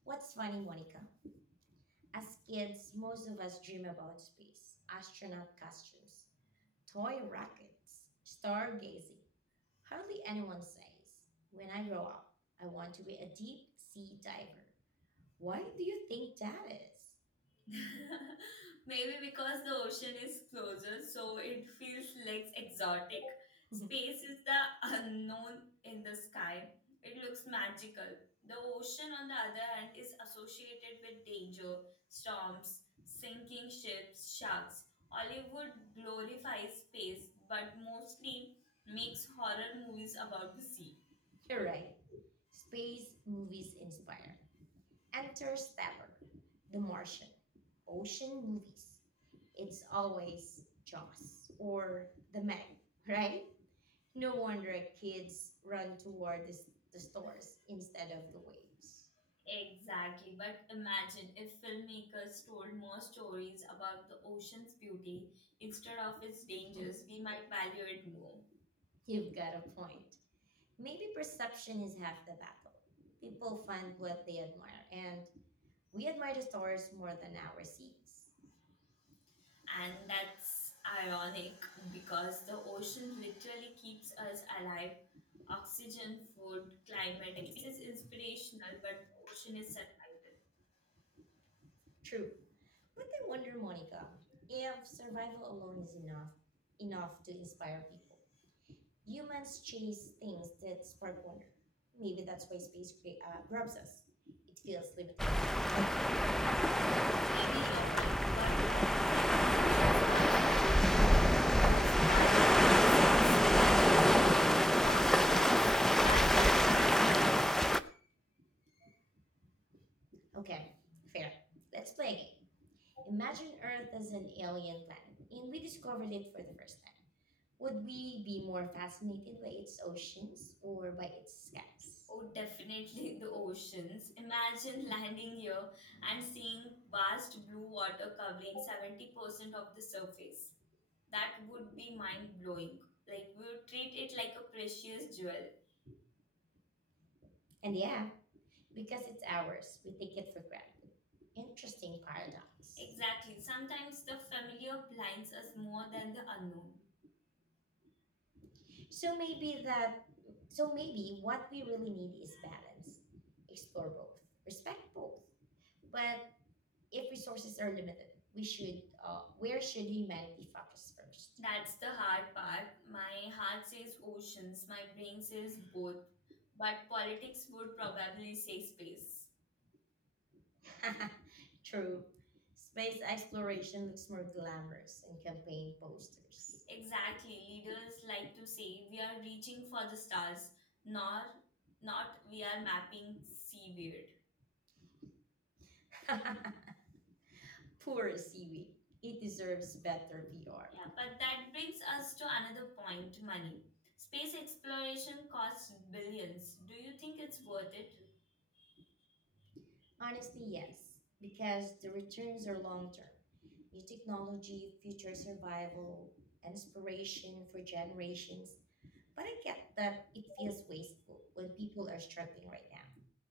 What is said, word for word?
What's funny, Monica? As kids, most of us dream about space, astronaut costumes, toy rockets, stargazing. Hardly anyone says, when I grow up, I want to be a deep sea diver. Why do you think that is? Maybe because the ocean is closer, so it feels less exotic. Space is the unknown in the sky. It looks magical. The ocean, on the other hand, is associated with danger, storms, sinking ships, sharks. Hollywood glorifies space, but mostly makes horror movies about the sea. You're right. Space movies inspire. Interstellar, The Martian, ocean movies. It's always Jaws or The Meg, right? No wonder kids run toward the, the stores instead of the waves. Exactly, but imagine if filmmakers told more stories about the ocean's beauty instead of its dangers, we might value it more. You've got a point. Maybe perception is half the battle. People find what they admire, and we admire the stars more than our seas. And that's ironic because the ocean literally keeps us alive. Oxygen, food, climate. It is inspirational, but the ocean is survival. True. But I wonder, Monica, if survival alone is enough enough to inspire people. Humans chase things that spark wonder. Maybe that's why space cre- uh, grabs us. It feels limitless. Maybe, but also fascinating because space teaches patience, curiosity, and imagination. Okay, fair. Let's play a game. Imagine Earth as an alien planet, and we discovered it for the first time. Would we be more fascinated by its oceans or by its skies? Oh, definitely the oceans. Imagine landing here and seeing vast blue water covering seventy percent of the surface. That would be mind blowing. Like, we would treat it like a precious jewel. And yeah, because it's ours, we take it for granted. Interesting paradox. Exactly. Sometimes the familiar blinds us more than the unknown. So maybe that, so maybe what we really need is balance. Explore both, respect both. But if resources are limited, we should, uh, where should humanity focus first? That's the hard part. My heart says oceans, my brain says both. But politics would probably say space. True. Space exploration looks more glamorous in campaign posters. Exactly. Leaders like to say we are reaching for the stars, nor not we are mapping seaweed. Poor seaweed. It deserves better P R. Yeah, but that brings us to another point, money. Space exploration costs billions. Do you think it's worth it? Honestly, yes, because the returns are long term. New technology, future survival, inspiration for generations. But I get that it feels wasteful when people are struggling right now.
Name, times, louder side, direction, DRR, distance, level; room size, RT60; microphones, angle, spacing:
voice 1, 0.1-1.1 2.1-4.5 4.9-6.2 6.9-7.7 8.3-9.2 9.8-11.0 11.5-12.2 12.6-13.6 13.9-14.6 15.4-16.9 23.7-23.9 41.4-41.9 42.5-44.4 45.1-46.4 46.7-47.3 47.9-48.9 49.5-50.6 50.9-52.1 52.3-52.7 53.0-53.4 54.1-56.6 56.9-59.1 66.7-66.8 69.1-70.0 70.8-72.5 73.2-75.2 75.9-77.9 92.0-92.3 93.0-94.2 94.5-96.3 96.8-98.0 99.0-101.4 101.9-103.9 104.3-104.4 104.6-105.4 105.6-106.2 118.8-118.9 120.3-120.7 121.0-121.3 121.7-122.3 123.1-126.7 127.6-131.9 145.9-146.0 147.6-148.1 148.5-150.7 151.3-152.8 158.6-159.9 160.2-162.9 163.5-164.1 164.5-165.1 165.8-166.2 166.9-167.9 168.3-171.3 180.6-182.1 182.7-186.6 195.6-196.6 197.3-198.7 199.0-200.7 210.0-210.7 211.2-213.1 213.7-216.1 216.4-218.5 219.2-222.8, right 2 dB, 50° right, 3 dB, 2.6 m, -44 dB
voice 2, 17.7-23.6 23.9-26.7 27.0-28.1 28.4-31.8 32.1-32.8 33.2-34.8 35.1-38.5 38.9-40.9 59.5-68.4 79.4-84.9 85.5-90.1 106.1-117.4 117.8-118.0 123.0-123.1 132.1-140.3 141.1-142.8 143.1-145.5 152.8-156.8 162.3-162.5 171.4-176.0 176.5-179.0 186.7-190.5 190.8-191.3 191.8-193.1 193.5-194.0 200.7-203.6 204.1-207.9 220.4-220.5 222.8-222.9, left 2 dB, 35° left, -1 dB, 7.2 m, -43 dB
sound 1, 105.2-117.8, equal, ahead, 0.6 m, -28 dB
20.0 x 8.8 x 4.6 m, 0.41 s
head